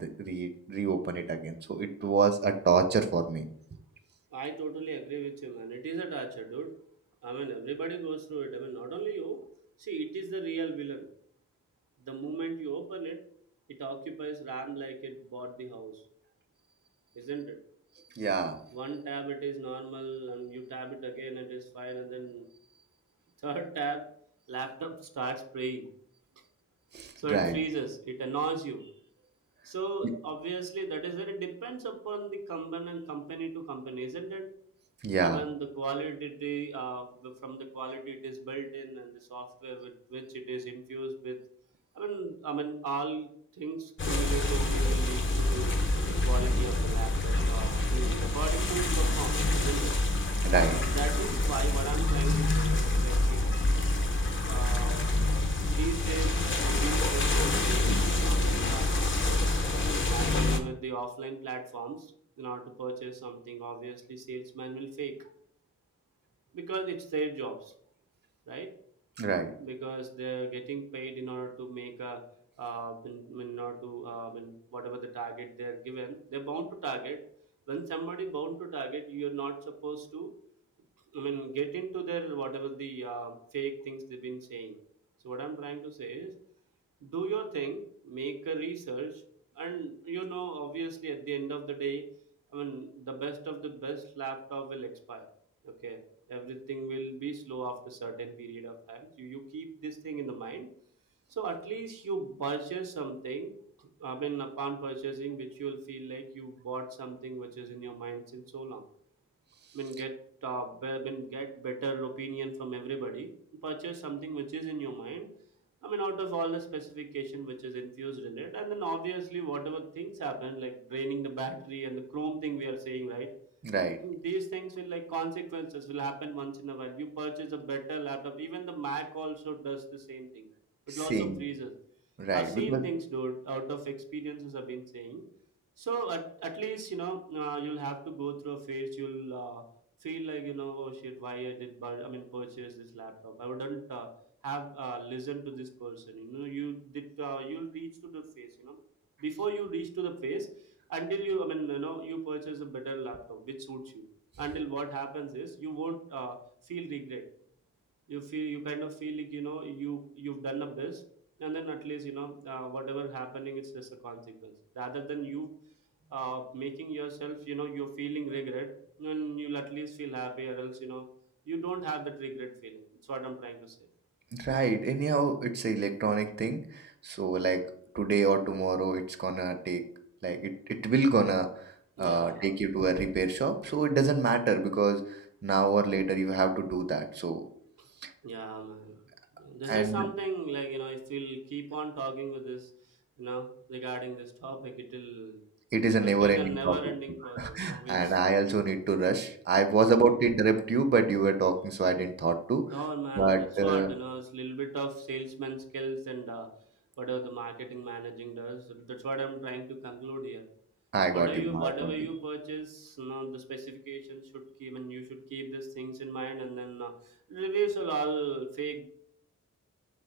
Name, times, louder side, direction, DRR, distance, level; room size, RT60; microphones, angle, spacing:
voice 1, 0.0-3.4 18.2-18.6 26.9-27.6 35.0-35.4 50.4-50.8 69.2-69.5 123.6-124.0 130.9-131.4 132.2-132.8 174.3-177.6 177.9-179.8 180.2-181.5 182.0-187.4 188.0-188.1 189.7-190.1 195.7-196.8 197.4-202.6 203.2-203.9 210.9-211.9, right 5 dB, 35° right, 8 dB, 0.5 m, -27 dB
voice 2, 4.3-6.7 7.2-9.4 9.8-11.1 12.1-13.2 13.8-16.0 17.1-17.6 18.7-22.5 23.4-24.0 24.5-25.9 27.2-28.9 29.6-34.5 35.2-41.4 41.9-43.3 43.6-45.7 46.1-49.9 50.9-53.4 54.4-55.0 55.7-59.4 60.1-62.1 62.4-65.1 66.5-67.7 68.5-68.7 69.6-72.2 72.6-77.2 77.7-80.3 81.1-84.8 85.2-86.3 87.0-89.2 89.6-92.0 92.5-95.3 95.6-96.0 96.3-100.7 101.3-103.5 103.8-108.8 109.7-110.1 110.4-113.3 113.6-115.3 115.8-123.3 124.0-130.5 130.9-131.7 132.3-135.2 135.8-139.6 140.0-144.1 144.4-148.8 149.2-150.5 150.9-154.0 154.4-156.4 156.6-157.2 158.1-161.0 161.4-165.5 166.1-168.7 169.0-171.0 171.5-173.8 182.0-182.5 187.8-187.9 188.2-189.0 189.4-192.7 193.2-195.4 195.9-198.2 199.8-200.1 202.7-206.5 207.0-210.4 211.1-218.9, right 5 dB, 90° right, 6 dB, 0.6 m, -36 dB
sound 1, 44.0-60.6, left 2 dB, 40° left, 0.6 m, -27 dB
3.3 x 3.1 x 4.2 m, 0.62 s
wide cardioid pair, 55°, 32 cm